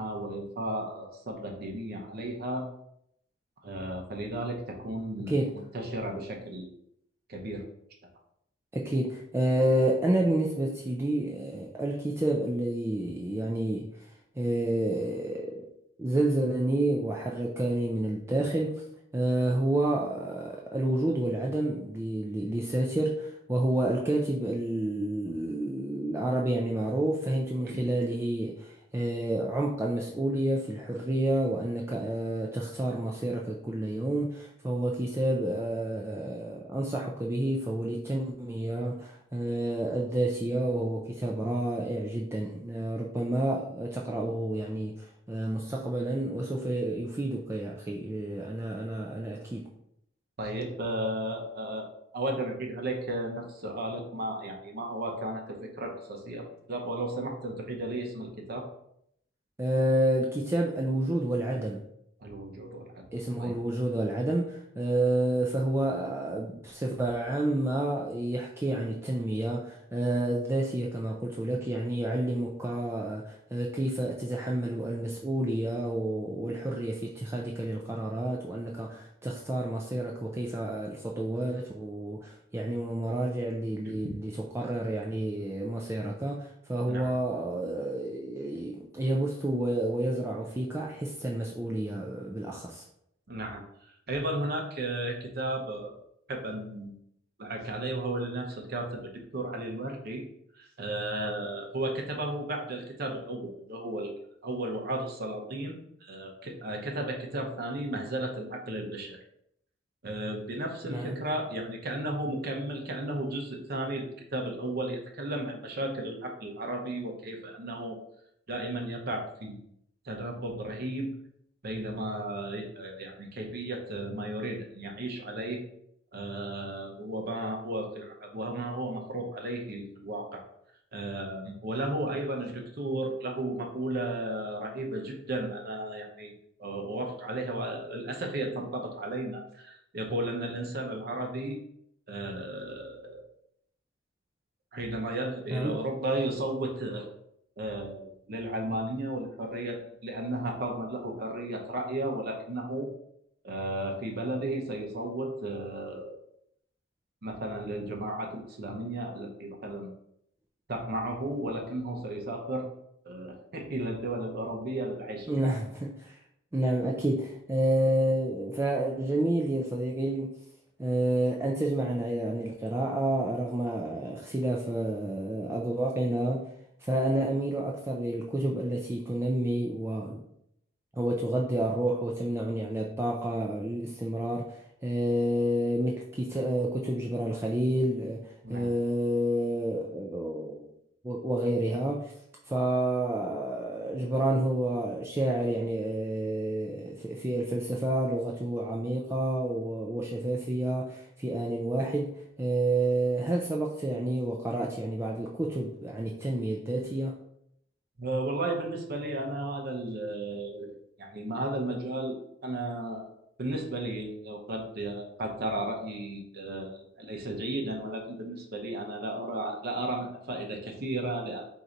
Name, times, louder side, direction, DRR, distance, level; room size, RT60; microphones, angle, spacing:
voice 1, 0.0-2.7 3.6-5.4 5.7-6.7 7.3-7.6 27.7-27.9 50.4-51.9 52.1-58.7 62.2-63.1 63.4-63.5 83.8-84.1 86.9-87.2 93.3-93.6 94.1-96.0 96.3-96.9 97.4-100.2 100.5-104.1 104.4-109.2 110.0-118.0 118.5-119.6 120.0-121.1 121.6-125.6 126.1-130.4 130.9-136.3 136.6-141.6 142.1-143.3 144.7-147.1 147.6-152.9 153.4-156.2 157.2-159.9 160.7-162.7 163.0-165.5 188.4-188.7 208.0-210.7 211.0-212.1 212.4-213.1 213.4-221.4, right 1 dB, 55° right, 2 dB, 0.8 m, -34 dB
voice 2, 8.7-14.1 14.4-15.7 16.0-18.8 19.1-49.7 59.6-61.8 63.1-92.8 110.9-111.2 145.5-145.8 165.3-166.2 166.5-170.4 170.8-176.5 176.8-180.2 180.9-190.7 191.0-192.1 192.5-202.1 202.4-207.2, right 1 dB, 15° right, -1 dB, 0.4 m, -29 dB
4.6 x 2.7 x 3.8 m, 0.73 s
head